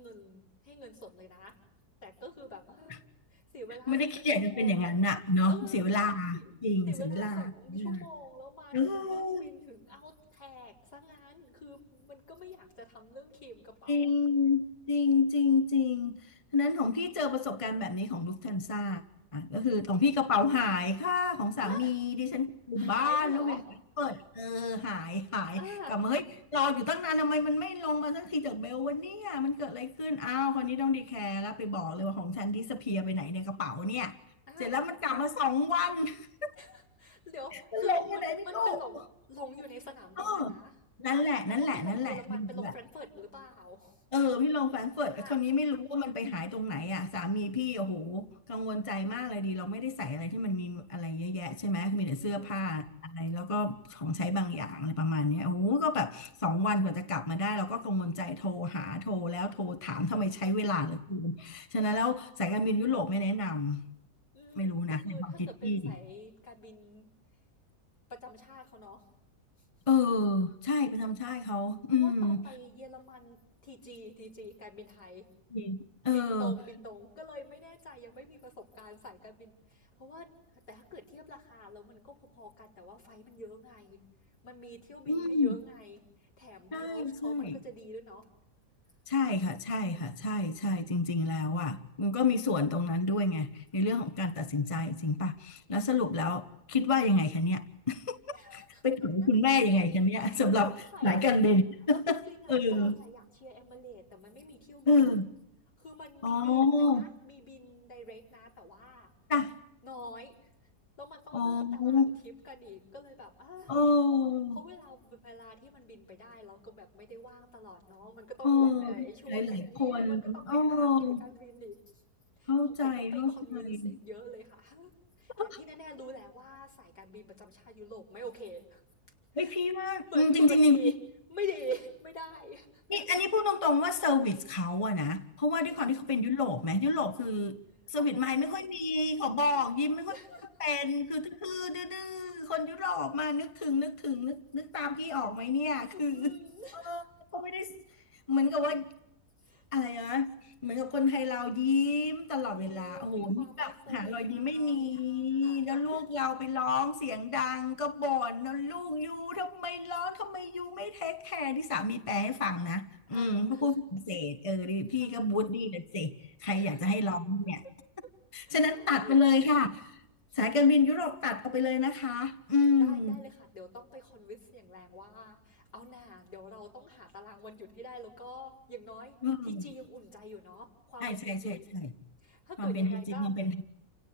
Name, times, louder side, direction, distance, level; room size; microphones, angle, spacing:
voice 1, 0.0-1.6 2.0-3.0 3.3-4.0 4.5-4.8 5.4-5.9 6.3-6.5 6.9-14.1 21.6-22.0 22.8-23.6 25.5-25.9 34.5-34.8 36.5-39.0 39.3-40.7 41.5-44.0 45.1-45.4 52.2-52.6 60.4-60.5 64.3-67.1 68.1-69.1 72.0-75.3 76.1-80.3 80.7-84.0 84.4-88.3 98.3-98.8 100.2-101.4 101.9-105.0 105.8-109.1 109.8-110.4 111.0-113.8 114.6-121.8 122.4-124.9 125.2-128.8 129.3-129.5 130.1-130.9 131.3-132.8 135.7-135.8 138.0-138.2 138.5-138.6 139.5-140.5 145.8-146.9 149.4-149.6 152.5-156.0 163.1-163.6 165.0-165.3 166.5-166.8 168.0-168.1 168.4-169.3 172.7-179.2 179.4-181.7 182.2-183.3, left 1 dB, 85° left, 5.5 m, -46 dB
voice 2, 3.9-7.4 7.7-8.0 8.7-9.5 13.9-16.2 16.5-19.0 19.3-23.6 24.0-25.6 25.9-26.2 26.5-34.2 34.6-36.5 37.7-38.8 40.2-40.6 41.0-42.7 44.1-63.8 64.6-65.9 69.9-72.5 75.5-76.6 85.1-85.5 86.7-87.6 89.1-98.2 98.5-100.8 101.0-102.2 102.5-103.0 104.9-105.3 106.2-107.0 109.3-109.6 111.3-112.1 113.7-114.6 118.4-118.9 119.3-121.2 122.5-123.9 125.4-125.6 129.3-130.9 132.9-137.6 137.9-140.1 140.6-146.4 146.7-147.0 147.3-147.7 148.3-148.9 149.7-150.4 150.6-166.1 166.4-167.6 168.3-169.9 170.3-173.2 179.2-179.6 181.0-181.9 182.6-183.6, left 3 dB, 20° left, 1.4 m, -29 dB
30.0 x 17.0 x 9.7 m
omnidirectional pair, 1.7 m